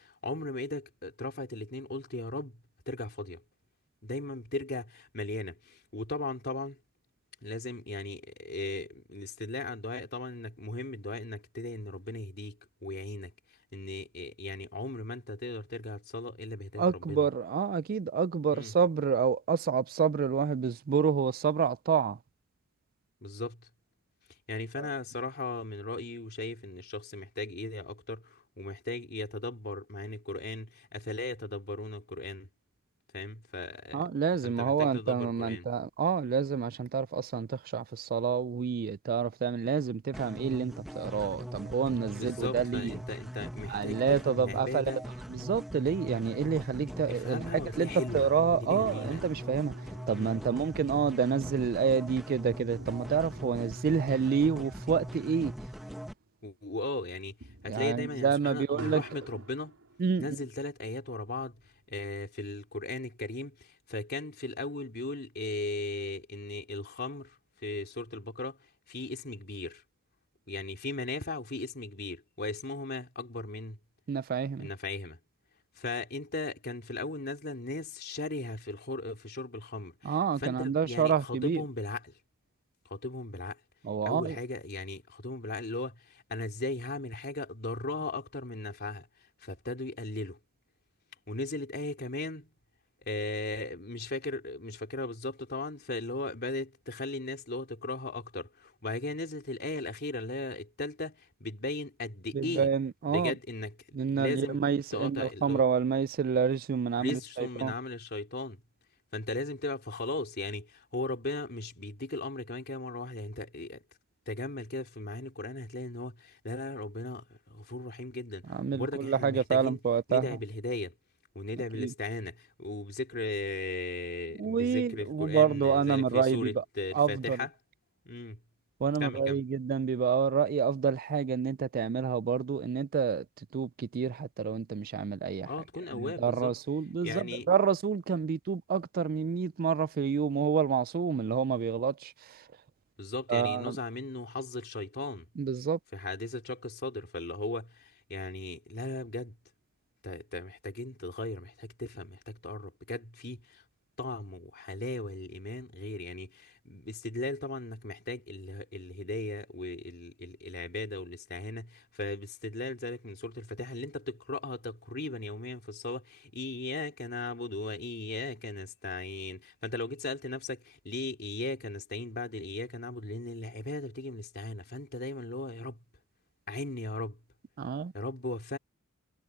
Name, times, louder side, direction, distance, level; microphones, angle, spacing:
voice 1, 0.0-2.6 2.9-3.4 4.0-6.8 7.4-13.3 13.7-17.3 18.5-18.7 23.2-23.7 24.5-32.5 33.1-34.0 34.4-35.7 42.2-45.0 47.1-48.3 48.6-49.2 50.2-50.4 56.4-57.4 57.6-59.8 60.2-61.6 61.9-68.6 68.9-69.8 70.5-73.8 74.6-75.2 75.8-82.1 82.8-83.6 84.0-89.1 89.4-90.4 91.3-92.5 93.1-102.7 103.1-104.6 104.9-105.6 107.0-108.6 109.1-113.8 114.3-119.8 120.1-120.9 121.3-127.5 128.0-128.4 129.0-129.4 135.4-136.5 137.0-137.5 143.0-145.3 145.9-149.4 150.0-153.6 154.0-175.8 176.5-177.2 177.9-178.6, left 2 dB, 50° left, 3.4 m, -37 dB
voice 2, 16.8-22.2 24.8-24.9 33.9-42.9 43.7-44.9 45.3-49.7 50.1-55.5 57.7-59.0 60.0-60.3 74.1-74.7 80.0-81.6 83.8-84.4 102.3-103.3 103.9-107.7 118.5-120.3 121.8-121.9 124.4-126.6 126.9-127.4 128.8-133.3 133.5-135.5 135.9-142.4 143.3-143.8 145.4-145.8 177.6-177.9, right 6 dB, 45° right, 0.3 m, -28 dB
sound 1, 40.1-56.1, equal, ahead, 1.4 m, -41 dB
sound 2, 48.8-56.4 56.6-56.7 57.2-60.5 61.0-62.0, right 2 dB, 85° right, 4.2 m, -50 dB
head